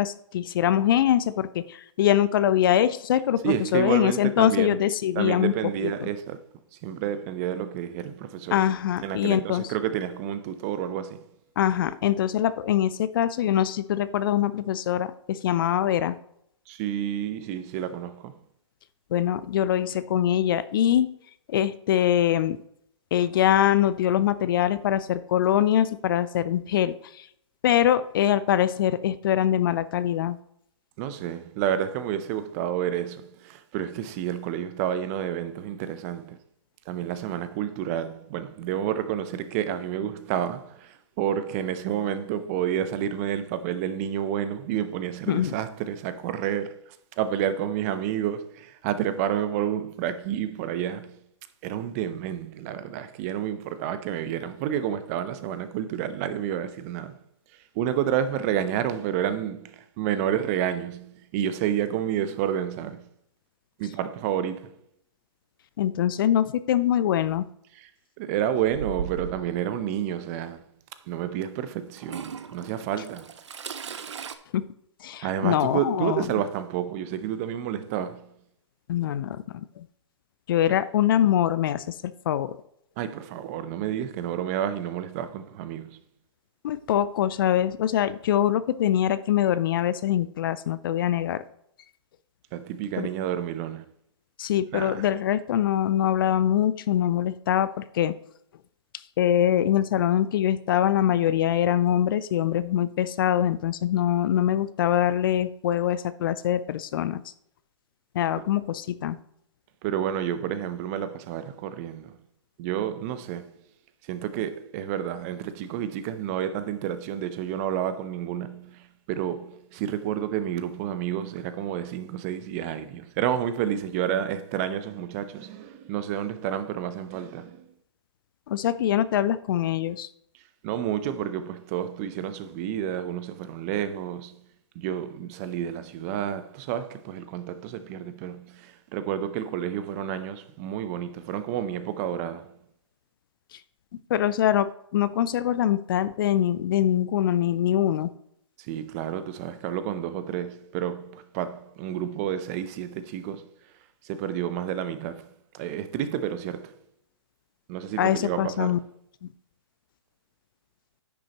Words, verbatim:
que hiciéramos ese, porque ella nunca lo había hecho. ¿Sabes que los sí, profesores es que en ese entonces también, ellos decidían también dependía, un exacto, siempre dependía de lo que dijera el profesor. Ajá, en aquel y entonces, entonces creo que tenías como un tutor o algo así. Ajá, entonces la, en ese caso, yo no sé si tú recuerdas una profesora que se llamaba Vera. Sí, sí, sí, la conozco. Bueno, yo lo hice con ella y este, ella nos dio los materiales para hacer colonias y para hacer un gel, pero eh, al parecer esto eran de mala calidad. No sé, la verdad es que me hubiese gustado ver eso, pero es que sí, el colegio estaba lleno de eventos interesantes. También la semana cultural, bueno, debo reconocer que a mí me gustaba porque en ese momento podía salirme del papel del niño bueno y me ponía a hacer desastres, a correr, a pelear con mis amigos, a treparme por, por aquí y por allá. Era un demente, la verdad, es que ya no me importaba que me vieran, porque como estaba en la semana cultural nadie me iba a decir nada. Una que otra vez me regañaron, pero eran menores regaños, y yo seguía con mi desorden, ¿sabes? Mi parte favorita. Entonces no fuiste muy bueno. Era bueno, pero también era un niño, o sea, no me pidas perfección, no hacía falta. Además, tú, tú no te No, salvas tampoco, yo sé que tú también molestabas. no, no, no. no. Yo era un amor, me haces el favor. Ay, por favor, no me digas que no bromeabas y no molestabas con tus amigos. Muy poco, ¿sabes? O sea, yo lo que tenía era que me dormía a veces en clase, no te voy a negar. La típica Por- niña dormilona. Sí, pero Ah, del resto no, no hablaba mucho, no molestaba porque eh, en el salón en que yo estaba la mayoría eran hombres y hombres muy pesados, entonces no, no me gustaba darle juego a esa clase de personas. Me daba como cosita. pero bueno, yo por ejemplo me la pasaba era corriendo. Yo no sé, siento que es verdad, entre chicos y chicas no había tanta interacción, de hecho yo no hablaba con ninguna, pero sí recuerdo que mi grupo de amigos era como de cinco o seis y ay Dios, éramos muy felices, yo ahora extraño a esos muchachos, no sé dónde estarán, pero me hacen falta. O sea que ya no te hablas con ellos. No mucho porque pues todos tu- hicieron sus vidas, unos se fueron lejos, yo salí de la ciudad, tú sabes que pues el contacto se pierde, pero recuerdo que el colegio fueron años muy bonitos, fueron como mi época dorada. Pero, o sea, no, no conservo la amistad de, ni- de ninguno, ni, ni uno. Sí, claro, tú sabes que hablo con dos o tres, pero pues para un grupo de seis, siete chicos se perdió más de la mitad. Eh, es triste, pero cierto. No sé si A te ese llegó a pasa pasar.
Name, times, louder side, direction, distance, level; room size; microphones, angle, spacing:
voice 1, 0.0-5.5 6.0-6.1 8.5-9.7 11.6-16.2 19.1-21.1 21.5-22.6 23.1-27.3 27.6-30.4 45.3-45.5 65.8-67.4 74.5-74.6 75.0-76.3 78.9-79.8 80.5-82.5 86.6-91.4 93.0-93.1 94.4-98.1 99.2-107.2 108.1-109.2 128.5-130.1 144.1-148.1 158.0-158.8 159.2-159.3, left 11 dB, 50° left, 0.4 m, -23 dB
voice 2, 3.4-4.8 5.2-6.4 6.8-8.6 9.0-11.3 16.7-18.3 31.0-36.4 36.9-51.2 51.6-57.2 57.7-63.0 63.8-64.8 67.7-67.9 68.2-70.7 71.1-73.3 75.2-78.3 83.0-86.0 92.5-93.8 94.7-95.0 108.4-108.5 109.8-112.1 112.6-113.6 114.0-127.7 130.6-134.4 134.7-142.5 148.6-153.5 154.0-156.8 157.7-158.8, right 10 dB, 30° right, 0.6 m, -30 dB
Toilet flush / Trickle dribble, 68.6-69.5 70.6-70.7 72.0-74.3, right 7 dB, 70° right, 0.7 m, -37 dB
9.9 x 6.4 x 2.9 m
hypercardioid pair, 135°, 15 cm